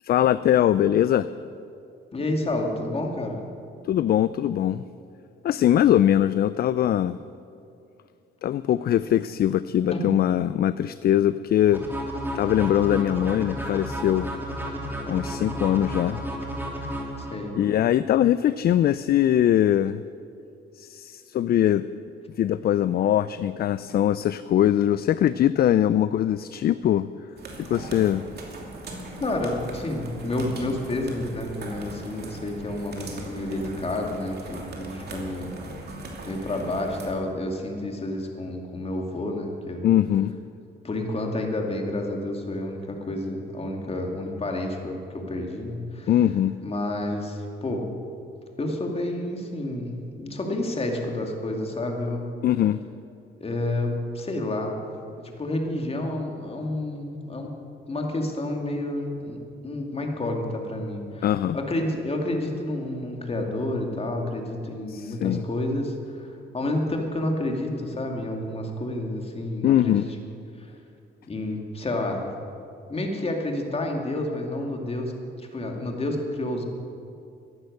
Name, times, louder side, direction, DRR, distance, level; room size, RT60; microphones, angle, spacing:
voice 1, 0.0-1.3 3.9-4.8 5.4-7.2 8.4-11.8 12.3-14.3 15.1-16.2 17.5-20.0 20.8-21.9 22.4-27.1 27.6-28.3 39.8-40.3 46.1-46.5 52.4-52.8 61.2-61.6 64.9-65.4 69.6-70.1, left 11 dB, 50° left, 15 dB, 0.4 m, -22 dB
voice 2, 2.1-3.4 9.9-10.2 17.2-17.5 29.2-35.6 36.3-39.9 40.8-46.1 46.6-47.9 48.6-52.3 53.4-54.7 55.4-57.5 57.9-59.4 59.6-66.3 66.5-70.1 70.6-70.7 71.3-72.3 72.9-76.6, left 1 dB, 30° left, 2 dB, 2.3 m, -29 dB
sound 1, 11.7-17.7, equal, 10° right, 2.6 m, -32 dB
sound 2, 27.4-37.1, right 2 dB, 55° right, 2.8 m, -39 dB
14.5 x 11.0 x 6.6 m, 2.6 s
cardioid pair, 90°, 20 cm